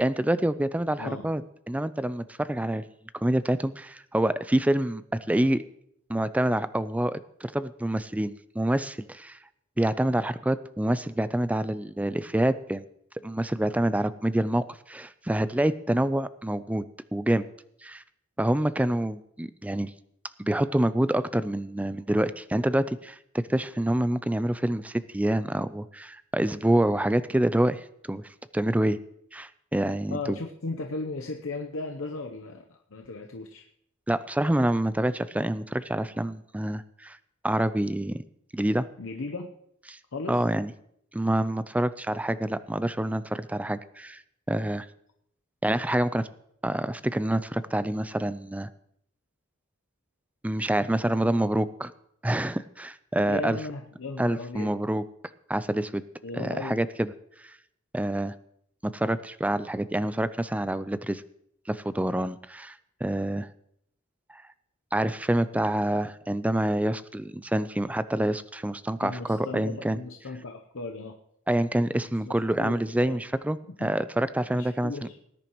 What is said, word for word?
انت دلوقتي هو بيعتمد على اه. الحركات، انما انت لما تتفرج على الكوميديا بتاعتهم، هو في فيلم هتلاقيه معتمد على، او هو ترتبط بممثلين، ممثل بيعتمد على الحركات، ممثل بيعتمد على ال- الإفيهات، بي- ممثل بيعتمد على كوميديا الموقف. فهتلاقي التنوع موجود وجامد. فهم كانوا يعني بيحطوا مجهود اكتر من من دلوقتي. يعني انت دلوقتي تكتشف ان هم ممكن يعملوا فيلم في ست ايام او اسبوع وحاجات كده، اللي هو إيه، انتوا انتوا بتعملوا ايه يعني اه، انتوا؟ شفت انت فيلم ست ايام ده هندسة ولا ولا ما تابعتوش؟ لا بصراحة، ما انا ما تابعتش افلام، يعني ما اتفرجتش على افلام آه، عربي جديدة. جديدة اه خالص. يعني ما ما اتفرجتش على حاجة، لا ما اقدرش اقول ان انا اتفرجت على حاجة. آه، يعني اخر حاجة ممكن أفت- افتكر ان انا اتفرجت عليه مثلا، آه، مش عارف، مثلا رمضان مبروك. آه، الف ياه يا نهار الف ابيض. مبروك، عسل اسود، يا آه، راجل. حاجات كده. آه، ما اتفرجتش بقى على الحاجات دي. يعني ما اتفرجتش مثلا على ولاد رزق، لف ودوران. آه، عارف الفيلم بتاع عندما يسقط الإنسان في، حتى لا يسقط في مستنقع أفكاره، أيا مستنقع كان، مستنقع افكاري، اه. أيا كان الاسم ما كله عامل شفتوش إزاي، مش فاكره. آه، اتفرجت على الفيلم ما ده كمان سنة. شفتوش.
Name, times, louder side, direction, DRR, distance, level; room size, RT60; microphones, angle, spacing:
voice 1, 0.0-1.4 1.7-2.9 3.1-5.0 5.3-5.6 6.1-9.4 9.8-12.9 13.2-16.8 17.1-17.4 17.8-18.0 18.4-19.9 20.4-28.2 28.5-29.0 29.3-30.4 34.1-37.2 37.4-38.2 38.5-38.9 40.3-40.7 41.1-44.2 44.5-44.9 45.6-46.3 46.6-48.7 50.4-51.9 52.2-53.6 54.2-55.0 55.5-56.0 56.3-57.1 57.9-58.3 58.8-61.2 61.7-62.7 63.0-63.5 64.3-64.4 64.9-70.0 71.5-74.9, right 1 dB, 5° right, 14 dB, 0.4 m, -27 dB
voice 2, 1.0-1.3 30.1-33.7 39.0-39.5 40.1-40.5 53.3-54.8 56.2-56.8 69.0-71.2 72.0-73.2 73.8-73.9 74.5-75.2, left 3 dB, 75° left, 3 dB, 0.8 m, -36 dB
19.0 x 10.0 x 3.0 m, 0.71 s
head